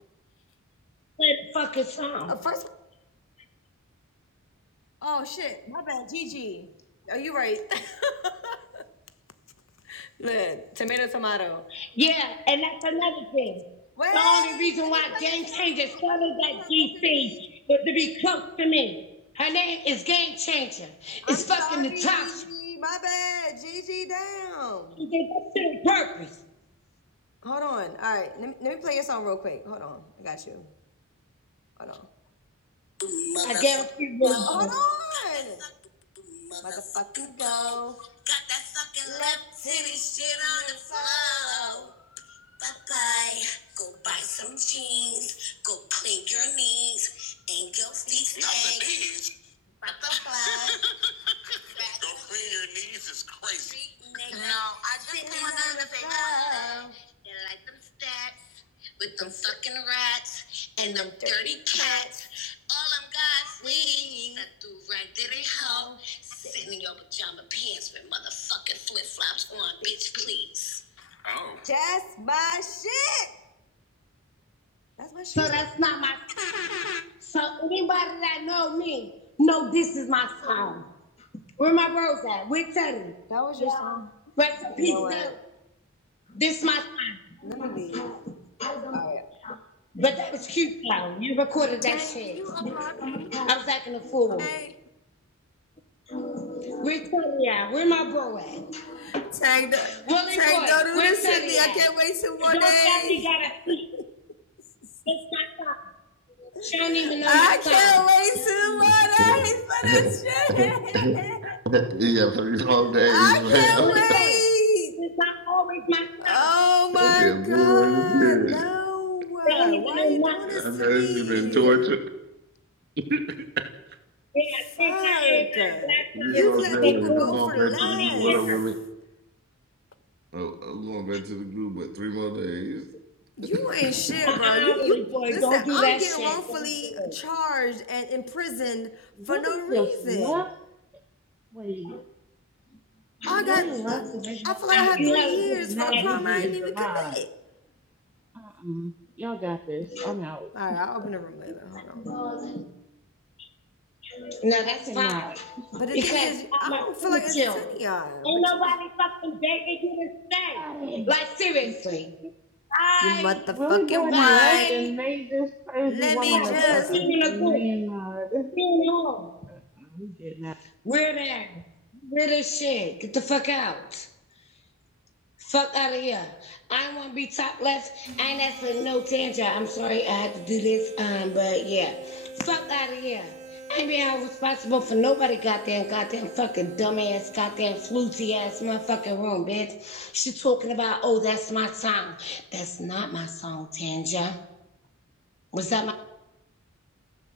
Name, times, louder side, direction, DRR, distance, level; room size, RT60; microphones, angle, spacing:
voice 1, 1.2-2.3 11.7-13.6 14.1-19.0 19.4-22.4 25.0-26.3 33.4-34.7 75.3-76.2 77.3-79.1 79.4-80.8 81.6-83.1 83.6-84.1 84.4-85.3 86.3-89.0 89.4-89.6 89.9-94.5 96.1-99.4 99.7-101.8 102.4-103.8 105.1-105.7 106.4-108.0 108.4-108.8 113.8-114.4 115.0-116.5 117.6-117.8 119.5-120.4 121.4-121.6 124.3-126.4 126.8-127.4 127.8-128.6 131.1-131.2 133.9-137.2 141.9-142.0 143.2-144.4 144.7-145.6 145.9-146.0 149.9-150.1 151.0-151.1 151.7-152.6 154.0-157.6 158.2-160.6 161.1-162.1 162.7-163.4 164.1-164.9 166.2-167.6 168.3-169.3 170.9-171.6 172.0-174.1 175.4-183.3 183.7-194.4 195.5-195.9, left 2 dB, 30° left, 8 dB, 1.7 m, -26 dB
voice 2, 5.0-6.7 7.1-8.8 9.9-11.6 14.0-15.3 16.2-16.7 21.2-25.0 27.4-30.7 31.8-32.0 33.0-33.6 34.2-35.7 36.3-37.9 38.3-41.9 42.2-42.3 42.6-49.3 49.8-57.6 58.0-58.3 59.0-70.8 71.2-73.3 75.0-75.6 76.4-77.0 83.3-84.0 84.8-85.3 87.4-88.1 88.9-89.2 91.9-93.3 94.4-94.7 99.0-99.9 100.4-103.2 103.7-104.0 106.5-111.6 113.1-115.0 116.2-121.9 124.8-126.0 126.3-128.3 133.4-135.0 135.3-138.9 139.3-140.4 143.3-144.0 144.4-147.3 150.5-152.1 155.7-158.3 163.0-164.7 165.9-166.9, left 5 dB, 70° left, 13 dB, 1.2 m, -26 dB
voice 3, 109.8-110.2 110.5-114.2 117.0-118.6 120.5-122.0 123.1-123.2 123.6-123.7 126.1-128.7 130.3-132.8 133.8-133.9, right 1 dB, 50° right, 6 dB, 2.3 m, -24 dB
voice 4, 139.2-140.6 141.5-142.0 143.4-145.1 145.6-147.2 148.3-150.8 151.5-151.6 154.7-155.7 160.5-161.1 161.6-161.7 163.5-168.6 169.5-170.5, right 1 dB, 10° right, 8 dB, 0.7 m, -31 dB
sound 1, 178.1-189.4, right 3 dB, 35° right, 2.1 m, -43 dB
23.5 x 15.5 x 7.7 m, 0.92 s
head